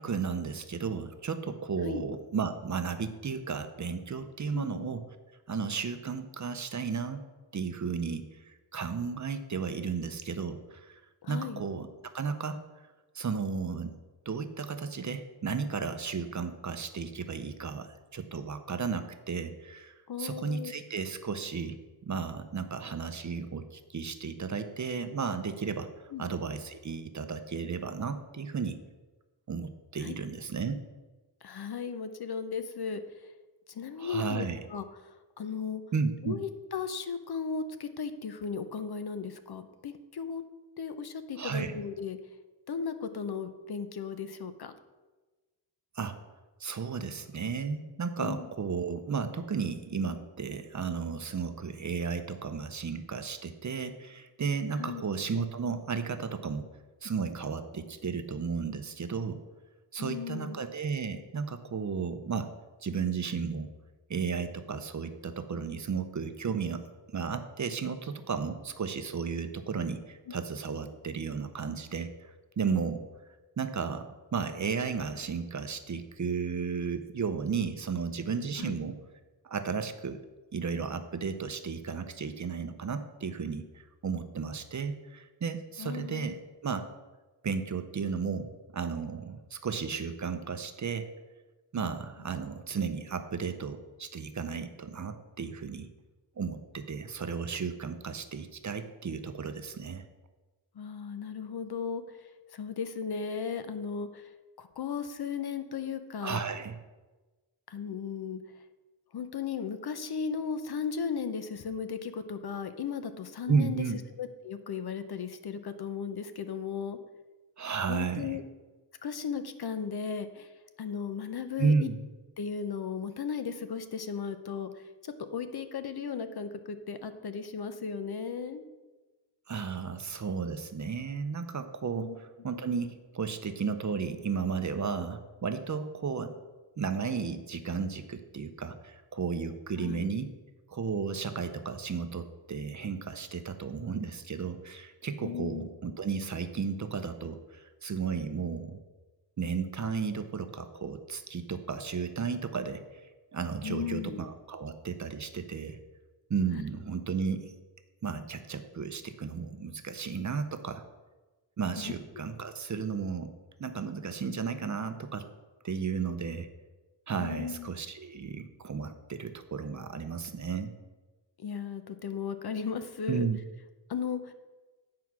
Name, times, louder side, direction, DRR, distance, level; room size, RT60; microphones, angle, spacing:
voice 1, 0.0-5.0 5.5-7.2 7.5-11.0 11.3-11.9 12.1-12.6 13.1-13.9 14.3-21.8 22.0-28.8 29.5-30.8 34.0-34.6 35.9-36.4 41.3-41.8 46.0-46.2 46.6-56.6 57.0-59.4 59.9-62.5 62.8-63.7 64.1-66.8 67.1-73.0 73.6-79.0 79.4-80.2 80.5-86.9 87.4-88.5 88.7-91.1 91.7-95.9 96.4-100.0 106.2-106.8 113.5-114.0 117.6-118.4 121.6-122.0 129.5-136.3 136.8-140.3 140.7-148.8 149.4-155.8 156.3-157.5 158.0-160.8 161.6-163.3 163.6-165.3 165.6-166.5 167.1-170.7 173.1-173.4, right 5 dB, 40° right, 9 dB, 0.6 m, -34 dB
voice 2, 4.5-4.9 11.2-11.6 20.1-20.7 26.1-26.3 30.0-30.2 31.4-33.0 33.8-34.8 35.4-35.8 36.2-40.4 40.8-42.2 42.7-44.7 48.2-48.4 54.8-55.0 60.0-60.6 78.6-78.8 85.8-86.3 91.8-92.0 100.8-102.0 102.5-104.1 104.6-106.4 107.7-108.4 109.1-113.8 114.2-117.0 117.9-118.4 119.0-120.5 120.8-121.7 122.4-124.7 125.2-128.6 132.0-132.1 139.8-140.1 145.2-145.7 153.6-154.2 156.6-156.7 161.8-161.9 167.2-167.7 171.4-173.3 173.9-174.3, left 6 dB, 60° left, 10 dB, 0.7 m, -36 dB
9.3 x 4.7 x 6.0 m, 1.2 s
wide cardioid pair, 150°, 44 cm